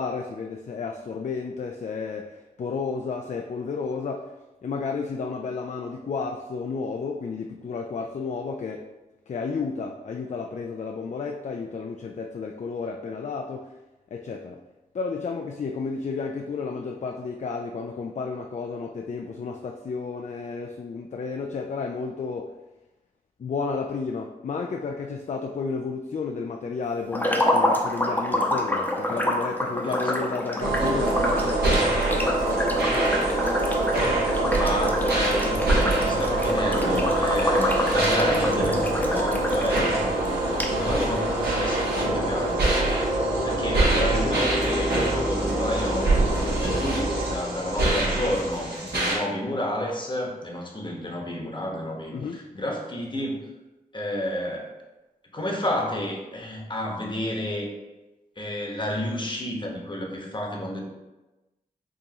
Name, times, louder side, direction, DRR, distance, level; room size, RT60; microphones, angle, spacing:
voice 1, 0.0-4.2 4.6-8.9 9.3-13.6 14.1-14.6 14.9-22.5 23.4-33.2 52.1-52.4, left 4 dB, 50° left, 3 dB, 0.4 m, -32 dB
sound 1, 27.1-39.9 40.2-40.3 40.6-40.7, left 1 dB, 10° left, 0.7 m, -27 dB
sound 2, 30.6-49.2, right 2 dB, 85° right, 1.2 m, -24 dB
voice 2, 34.5-42.9 43.4-53.4 53.9-54.7 55.3-57.7 58.4-60.9, left 1 dB, 30° left, -1 dB, 1.0 m, -30 dB
4.8 x 2.6 x 2.8 m, 1.1 s
cardioid pair, 45°, 16 cm